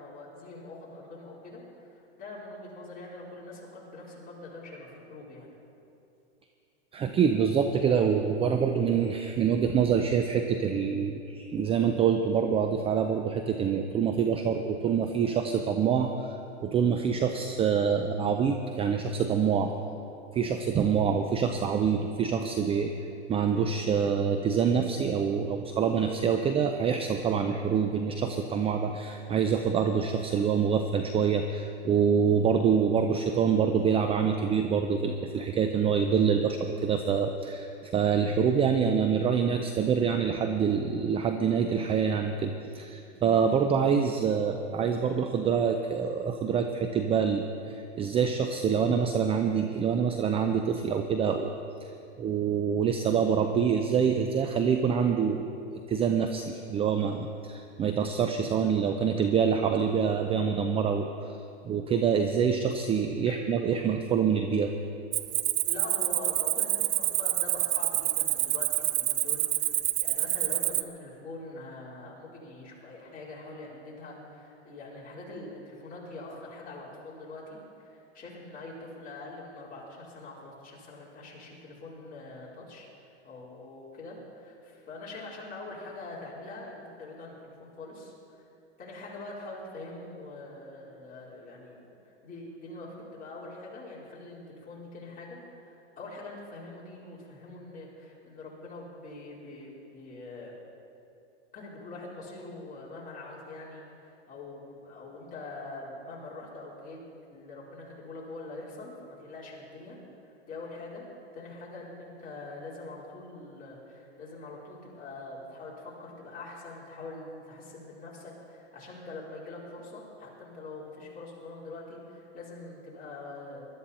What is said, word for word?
موازين واخد ارضهم او كده، ده من وجهه نظري يعني لو كل الناس فكرت بنفس المبدا ده مش هيبقى في حروب يعني. اكيد بالظبط كده. وانا برضو من من وجهة نظري شايف حته ال... زي ما انت قلت برضو اضيف عليها برضو حته ان طول ما في بشر وطول ما في شخص طماع وطول ما في شخص آه، عبيط، يعني شخص طماع في شخص طماع وفي شخص عبيط وفي شخص بي ما عندوش آه، اتزان نفسي او او صلابه نفسيه او كده، هيحصل طبعا الحروب. ان الشخص الطماع ده عايز ياخد ارض الشخص اللي هو مغفل شويه. وبرضه برضه الشيطان برضه بيلعب عامل كبير برضه في في الحكايه ان هو يضل البشر وكده. ف فالحروب يعني انا من رايي انها تستمر يعني لحد ال- لحد نهايه الحياه يعني كده. فبرضه عايز عايز برضه اخد رايك اخد رايك في حته بقى ال- ازاي الشخص، لو انا مثلا عندي لو انا مثلا عندي طفل او كده ولسه بقى بربيه، ازاي ازاي اخليه يكون عنده اتزان نفسي، اللي هو ما ما يتأثرش، سواء لو كانت البيئة اللي حواليه بيئة بيئة مدمرة و- وكده. ازاي الشخص يحمي يحمي أطفاله من البيئة؟ لا هو موضوع ان انت تحمي اطفالك ده بقى صعب جدا دلوقتي في اليومين دول. يعني مثلا لو انت اديته تليفون آه، ممكن يشوف اي حاجه يحاول يقلدها. يعني الحاجات ال- التليفونات هي افضل حاجه على الاطفال دلوقتي. شايف ان اي طفل اقل من اربعتاشر سنه او خمستاشر سنه ما ينفعش يشيل تليفون آه، تاتش او كده. فانا شايف عشان اول حاجه تعملها ان انت تبعده عن التليفون خالص. تاني حاجة بقى تحاول تفهمه آه، يعني دي دي المفروض تبقى أول حاجة، يعني خلي التليفون دي تاني حاجة. أول حاجة أنت تفهمه دين وتفهمه إن إن ربنا بي بي بي كاتب لكل واحد مصيره مهما عملت يعني. أو أو أنت مهما رحت أو جيت، اللي ربنا كاتبه لك هو اللي هيحصل، فما تقلقش من الدنيا. دي أول حاجة. تاني حاجة إن أنت لازم على طول لازم على طول تبقى بتحاول تفكر تبقى أحسن، تحاول تحسن من نفسك. عشان انت لما يجيلك فرصة، حتى انت لو مفيش فرص قدامك دلوقتي، لازم تبقى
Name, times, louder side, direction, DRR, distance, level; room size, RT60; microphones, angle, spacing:
voice 1, 0.0-5.5 63.3-63.4 65.6-88.4 88.8-100.5 101.5-107.0 107.3-110.0 110.3-111.0 111.3-123.7, left 2 dB, 25° left, -5 dB, 4.2 m, -44 dB
voice 2, 6.9-19.7 20.3-22.9 23.3-51.5 52.2-61.4 61.7-64.7, right 6 dB, 15° right, 6 dB, 0.5 m, -26 dB
Cricket, 65.1-70.8, right 16 dB, 55° right, 0.7 m, -27 dB
20.5 x 12.0 x 4.3 m, 2.8 s
hypercardioid pair, 125°, 35 cm